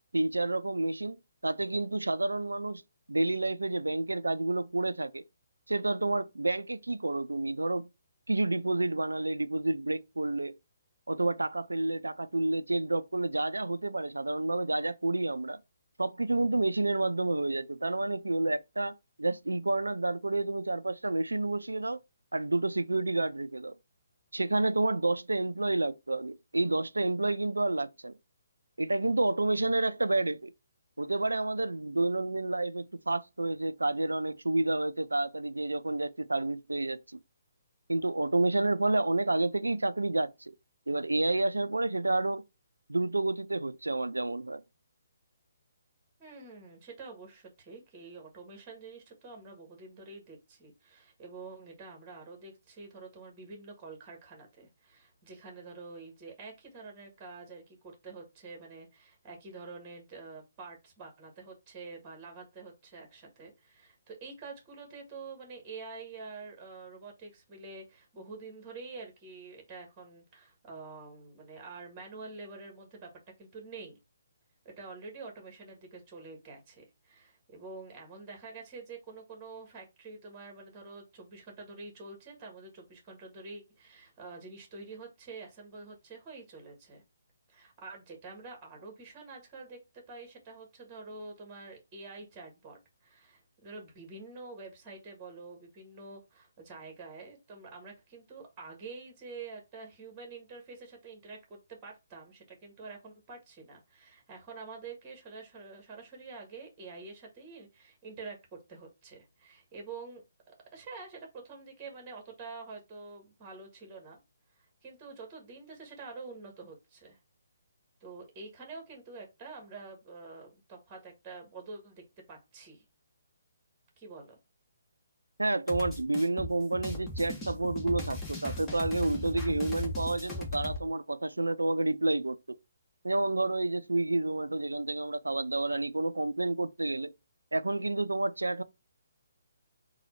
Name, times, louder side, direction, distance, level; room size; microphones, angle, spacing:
voice 1, 0.1-1.2 1.4-2.8 3.1-5.2 5.7-7.9 8.3-10.6 11.1-15.6 16.0-22.0 22.3-23.7 24.3-28.2 28.8-30.5 31.0-37.0 37.9-40.5 40.9-42.4 42.9-44.6 125.4-132.6 133.0-137.1 137.5-138.6, right 2 dB, 85° right, 0.4 m, -29 dB
voice 2, 46.2-73.1 73.4-74.0 74.6-87.0 87.5-110.2 110.7-114.2 114.8-117.2 118.0-122.8 124.0-124.4, right 4 dB, 20° right, 1.5 m, -47 dB
sound 1, 125.7-130.8, left 2 dB, 15° left, 1.2 m, -38 dB
4.1 x 2.3 x 4.3 m
figure-of-eight pair, 140°, 0 cm